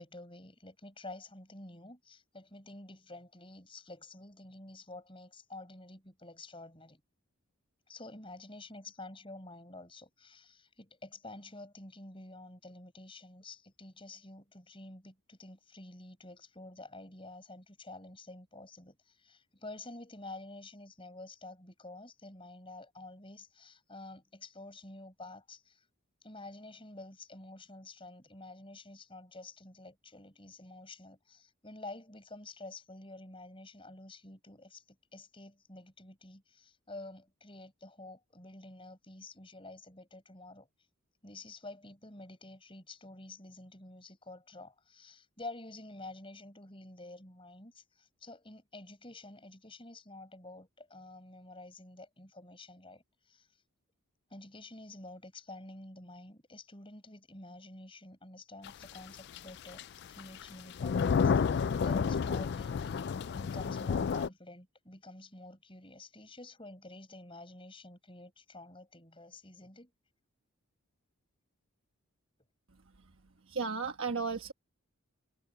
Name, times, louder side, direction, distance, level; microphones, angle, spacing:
voice 1, 0.0-7.0 7.9-25.8 26.2-40.7 41.2-53.5 54.3-63.0 63.3-69.9, left 2 dB, 25° left, 6.8 m, -49 dB
sound 1, 58.6-59.1 59.4-59.8 60.2-64.3, left 6 dB, 50° left, 0.3 m, -30 dB
voice 2, 73.5-74.5, right 5 dB, 60° right, 1.2 m, -34 dB
head